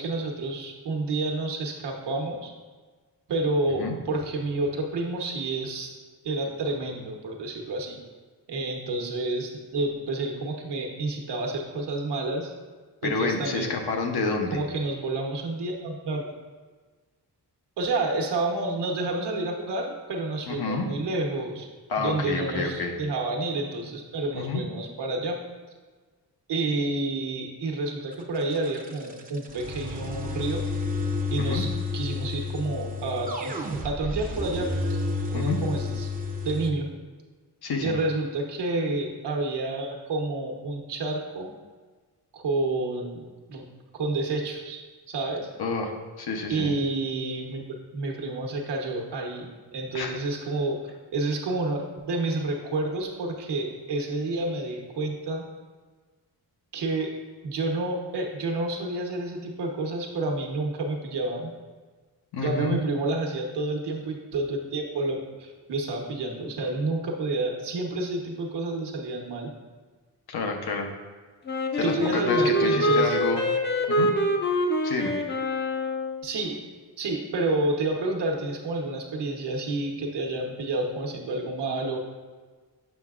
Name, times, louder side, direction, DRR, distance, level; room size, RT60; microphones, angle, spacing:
voice 1, 0.0-2.5 3.3-8.0 8.5-12.5 13.0-13.7 14.5-16.3 17.8-21.7 22.0-25.4 26.5-30.6 31.3-33.5 33.8-35.0 35.3-36.1 36.4-36.9 37.8-41.5 42.3-43.2 43.5-43.6 43.9-45.5 46.5-47.6 47.9-55.4 56.7-57.1 57.4-61.5 62.4-69.5 71.8-73.2 76.2-76.6 77.0-82.0, right 2 dB, 80° right, 1 dB, 1.0 m, -29 dB
voice 2, 13.0-14.6 20.5-20.9 21.9-22.9 24.3-24.6 31.4-31.6 35.3-35.6 37.6-37.9 45.6-46.7 49.9-50.1 62.3-62.8 70.3-70.9 71.7-73.4 73.9-74.1 74.8-75.1, left 3 dB, 65° left, 3 dB, 0.9 m, -29 dB
Sfx Impulse Shoot, 28.1-36.7, left 3 dB, 20° right, 0.6 m, -31 dB
Wind instrument woodwind instrument, 71.5-76.2, left 1 dB, 25° left, 0.5 m, -25 dB
7.4 x 5.7 x 2.4 m, 1.4 s
wide cardioid pair, 110°, 41 cm